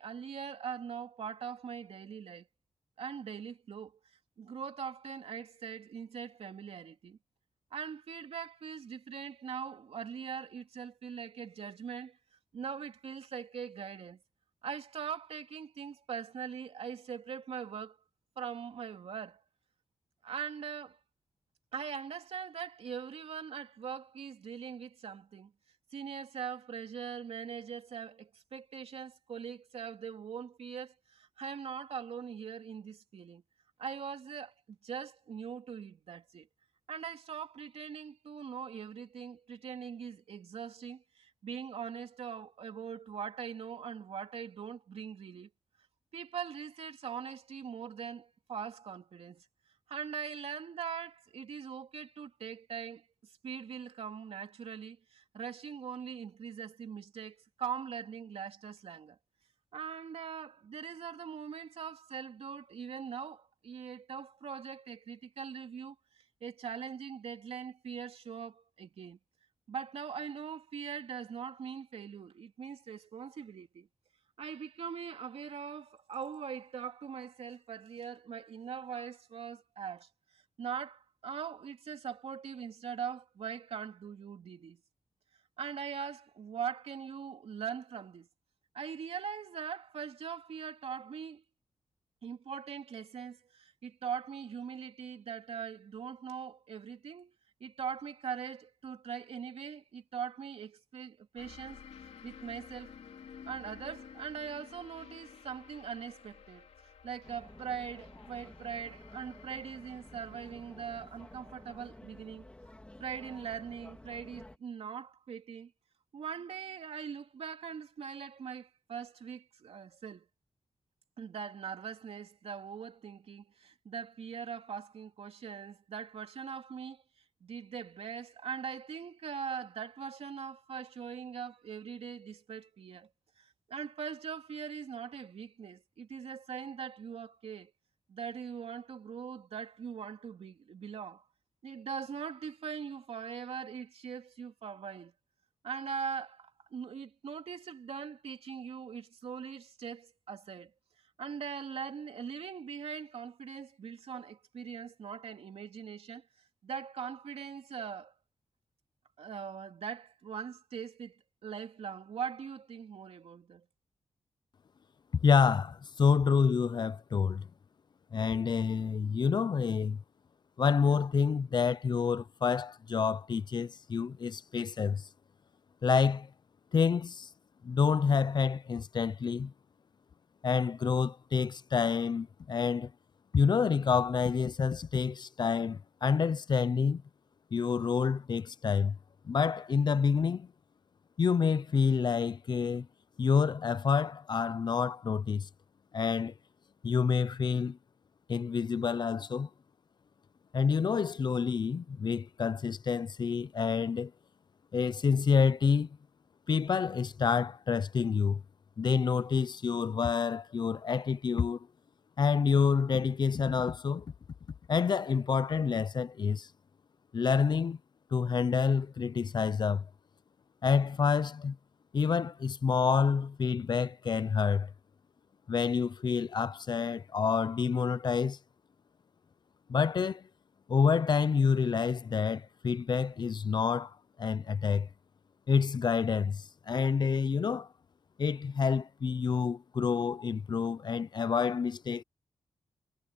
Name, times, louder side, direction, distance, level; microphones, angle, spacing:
voice 1, 0.0-2.5 3.0-4.0 4.4-7.2 7.7-12.2 12.5-14.2 14.6-18.0 18.4-19.4 20.2-21.0 21.7-25.5 25.9-33.4 33.8-36.5 36.9-45.5 46.1-49.5 49.9-53.0 53.4-59.2 59.7-65.9 66.4-69.2 69.7-73.9 74.4-84.8 85.6-88.3 88.7-91.4 92.2-97.3 97.6-102.9 103.5-106.7 107.0-112.5 113.0-115.7 116.1-120.3 121.2-127.0 127.4-133.1 133.4-137.7 138.1-141.2 141.6-145.1 145.6-150.7 151.2-156.2 156.6-158.1 159.2-161.2 161.4-163.6, right 7 dB, 70° right, 2.9 m, -41 dB
sound 1, 101.4-112.6, left 7 dB, 85° left, 3.2 m, -54 dB
sound 2, 107.2-114.6, left 1 dB, 10° left, 2.7 m, -53 dB
voice 2, 165.2-167.5 168.1-170.0 170.6-175.1 175.8-176.3 176.7-177.3 177.6-179.5 180.4-182.9 183.3-187.0 187.5-189.0 189.2-190.5 191.2-192.9 193.2-195.5 195.9-196.3 196.8-197.8 198.3-199.5 200.5-204.1 204.7-206.0 206.5-208.4 208.8-211.7 212.2-214.1 214.7-216.5 217.1-217.8 218.1-219.8 220.6-221.6 221.9-224.7 225.5-228.4 229.7-230.3 230.7-234.9 235.5-237.7 238.2-242.0, left 6 dB, 45° left, 0.6 m, -28 dB
wide cardioid pair, 165°, 11 cm